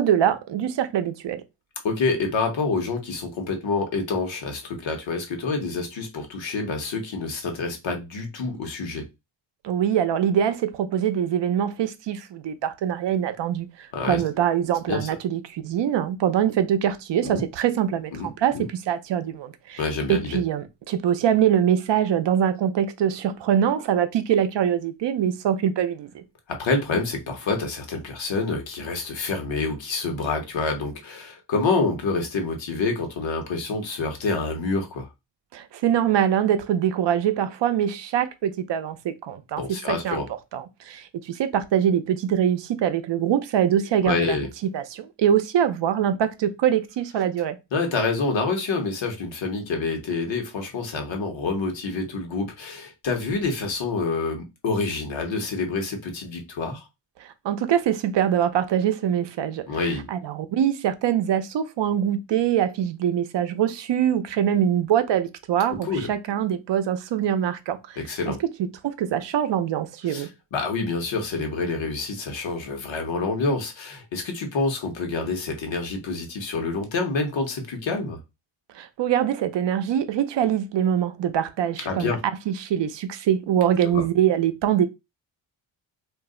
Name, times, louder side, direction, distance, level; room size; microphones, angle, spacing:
voice 1, 0.0-1.4 9.6-19.8 20.1-26.2 35.5-39.6 39.9-40.2 40.5-44.4 44.7-47.6 57.2-59.6 60.1-68.0 68.3-68.4 68.8-70.3 78.7-82.2 82.5-84.9, right 9 dB, 65° right, 0.5 m, -23 dB
voice 2, 1.8-9.1 13.9-14.2 14.9-15.1 17.2-17.4 18.1-18.6 19.8-20.4 26.5-35.1 39.6-40.3 44.0-44.5 47.7-56.8 59.7-60.1 65.8-66.1 68.0-68.4 70.1-78.2 81.8-82.2 83.8-84.0, left 3 dB, 70° left, 1.0 m, -27 dB
2.5 x 2.0 x 3.6 m
cardioid pair, 105°, 48 cm